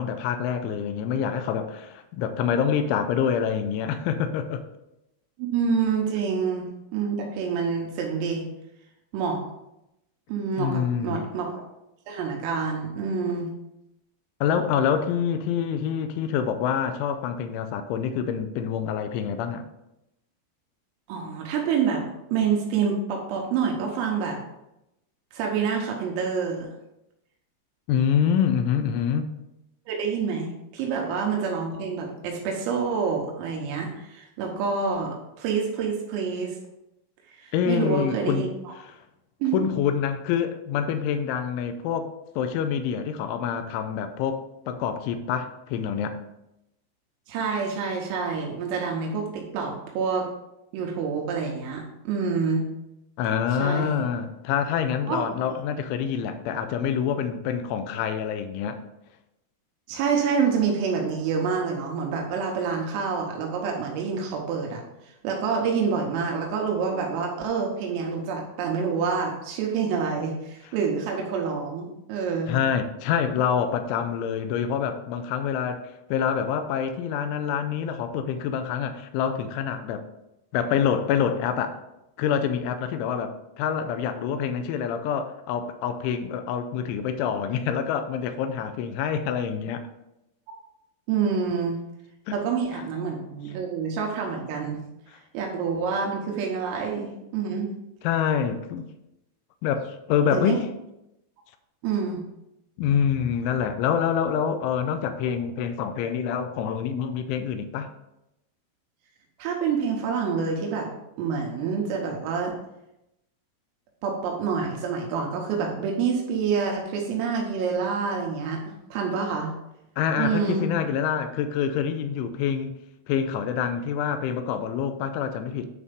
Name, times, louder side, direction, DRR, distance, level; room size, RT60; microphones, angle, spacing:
voice 1, 0.0-4.6 10.5-11.2 14.4-19.6 27.9-29.3 37.5-38.5 39.5-46.2 53.2-58.8 72.5-75.8 76.1-80.0 80.5-81.8 82.2-89.9 92.3-92.4 92.7-92.8 98.0-98.9 99.6-100.6 102.8-107.9 120.0-122.8 123.1-125.7, left 8 dB, 85° left, 8 dB, 2.8 m, -26 dB
voice 2, 5.4-8.5 9.1-9.4 10.3-11.6 12.1-13.5 21.1-22.0 22.3-24.4 25.3-26.7 29.9-36.6 37.3-38.7 39.4-39.7 47.3-50.3 50.7-52.7 53.6-54.0 55.1-55.2 59.9-64.8 65.2-72.6 91.1-91.8 92.3-94.8 95.3-97.7 100.3-100.6 101.8-102.2 109.4-110.9 111.2-112.5 114.0-119.5 120.2-120.7, right 5 dB, 80° right, 0 dB, 3.6 m, -27 dB
9.8 x 4.3 x 5.1 m, 0.88 s
omnidirectional pair, 6.0 m